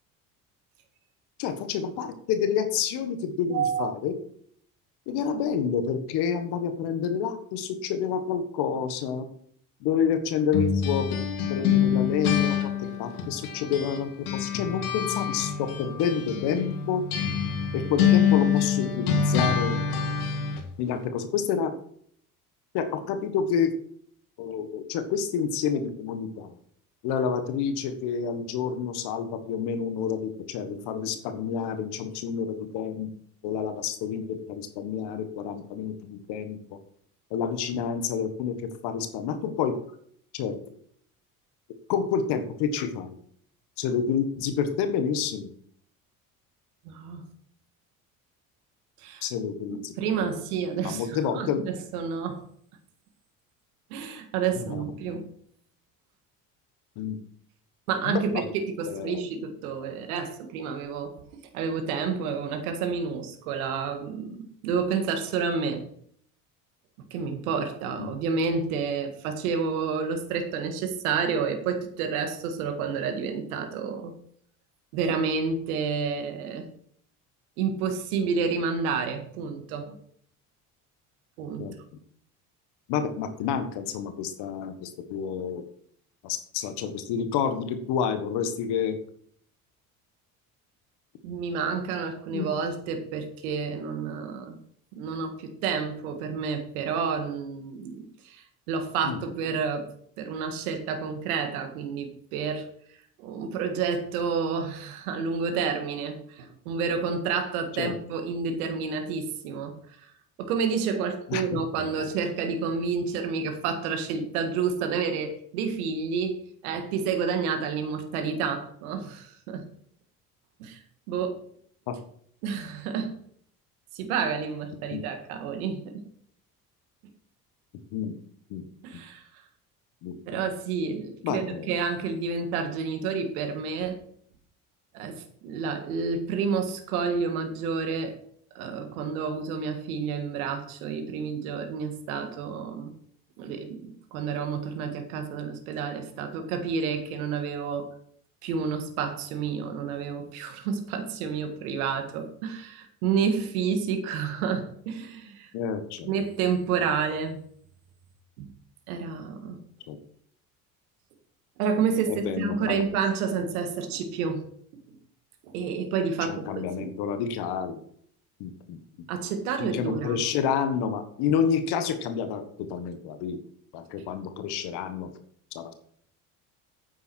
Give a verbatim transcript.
Cioè faceva parte delle azioni che dovevi fare ed era bello perché andavi a prendere l'acqua e succedeva qualcosa, dovevi accendere il fuoco, prendere la legna, la parte fatta e succedeva un'altra cosa, cioè non pensavi sto perdendo tempo e quel tempo lo posso utilizzare in altre cose. Questo era, cioè, ho capito che oh, cioè, questo insieme di comodità, la lavatrice che al giorno salva più o meno un'ora di, cioè di far risparmiare, diciamo, sì, un'ora di tempo, la lavastoviglie che fa risparmiare quaranta minuti di tempo, la vicinanza di alcune che fa risparmiare, ma tu poi, cioè, con quel tempo che ci fai? Se lo utilizzi per te benissimo, No. se lo utilizzi per te. Prima sì, Ma adesso, molte volte adesso no. Adesso non no. più. Mm. Ma anche Boh, perché ti eh, costruisci tutto il resto. Prima avevo, avevo tempo, avevo una casa minuscola, mh, dovevo pensare solo a me. Ma che mi importa? Ovviamente facevo lo stretto necessario e poi tutto il resto solo quando era diventato veramente impossibile rimandare. Punto. Punto. certo. Vabbè, ma ti manca insomma questa, questo tuo, cioè questi ricordi che tu hai, vorresti che... Mi mancano alcune volte perché non, non ho più tempo per me, però mh, l'ho fatto Mm. per, per una scelta concreta, quindi per un progetto a lungo termine, un vero contratto a Certo. tempo indeterminatissimo. O come dice qualcuno quando cerca di convincermi che ho fatto la scelta giusta ad avere dei figli, eh, ti sei guadagnata l'immortalità, no? Boh. Ah, Si paga mm, l'immortalità, cavoli. mm, mm, mm. Però sì, credo Ma che anche il diventare genitori per me è s- la- il primo scoglio maggiore eh, quando ho avuto mia figlia in braccio i primi giorni è stato, le- quando eravamo tornati a casa dall'ospedale, è stato capire che non avevo più uno spazio mio, non avevo più uno spazio mio privato, né fisico eh, certo, né temporale. Era, certo. era come se E beh, stessi ancora in normale, pancia senza esserci più. E, e poi di c'è un fatto così. cambiamento radicale. Mm, mm, mm. Accettarlo è Finché non dura. cresceranno, ma in ogni caso è cambiata totalmente la vita, perché quando cresceranno sarà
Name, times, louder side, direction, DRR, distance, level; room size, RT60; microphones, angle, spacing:
voice 1, 1.4-4.1 5.1-9.3 9.8-11.2 11.5-17.0 17.7-19.8 20.8-21.7 22.7-23.7 24.4-26.5 27.0-33.1 33.4-36.8 37.3-39.8 40.3-40.6 41.9-43.2 43.8-45.5 49.2-49.9 50.8-51.6 54.5-54.8 57.0-57.2 58.0-58.5 58.9-59.3 68.0-68.1 81.6-81.7 82.9-85.6 86.2-89.0 92.3-92.5 99.0-99.2 107.8-107.9 111.3-111.6 121.9-122.0 124.9-125.0 127.9-128.1 128.5-128.6 128.9-129.0 130.0-130.2 131.2-131.7 155.5-156.1 159.9-160.0 162.1-162.8 166.3-167.8 168.4-168.8 169.6-173.4 173.7-175.1 175.5-175.7, left 7 dB, 65° left, 9 dB, 1.6 m, -29 dB
voice 2, 3.5-3.9 46.8-47.2 49.0-49.2 50.0-52.4 53.9-55.3 57.9-61.1 61.5-65.9 67.1-74.1 74.9-76.7 77.6-80.0 81.4-81.7 91.2-94.6 94.9-99.9 100.2-102.7 103.2-109.7 110.0-110.1 110.4-119.7 120.6-120.8 121.1-121.4 122.4-123.1 123.9-126.0 128.8-129.2 130.3-134.0 134.9-138.1 138.5-142.9 143.4-147.9 148.4-155.5 156.0-157.4 158.4-158.5 158.9-159.6 161.6-164.4 165.4-166.9 169.1-170.2, right 6 dB, 75° right, 5 dB, 1.8 m, -29 dB
sound 1, 10.5-14.0 14.3-20.7, left 8 dB, 80° left, 2.0 m, -26 dB
9.5 x 8.9 x 4.6 m, 0.62 s
hypercardioid pair, 65°, 43 cm